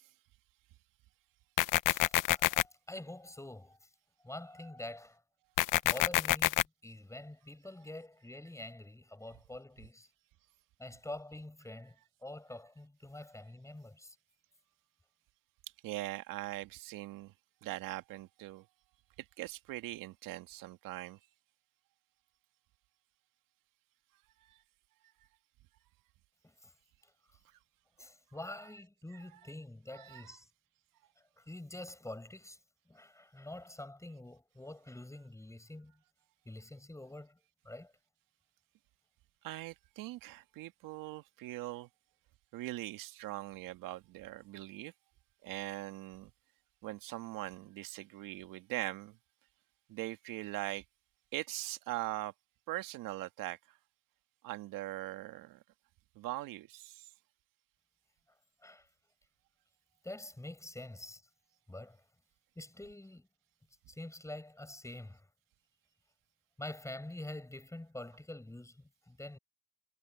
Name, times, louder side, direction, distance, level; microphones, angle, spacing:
sound 1, 1.6-2.6 5.6-6.6, left 16 dB, 60° left, 1.2 m, -27 dB
voice 1, 1.9-3.9 4.2-5.2 5.8-10.1 10.8-12.0 12.2-14.2 26.4-26.7 28.0-30.5 31.4-32.6 32.9-36.0 36.5-37.4 37.6-37.9 58.6-58.9 60.0-61.2 61.7-62.0 62.6-63.3 63.9-65.2 66.6-69.4, left 1 dB, 10° left, 7.6 m, -46 dB
voice 2, 15.8-17.3 17.6-18.7 19.2-21.2 24.4-24.6 29.1-29.2 29.9-30.4 39.4-41.9 42.5-44.9 45.4-46.3 46.8-49.2 49.9-50.8 51.3-52.3 52.7-53.8 54.4-55.6 56.2-57.1, right 17 dB, 65° right, 1.9 m, -41 dB
supercardioid pair, 85°, 36 cm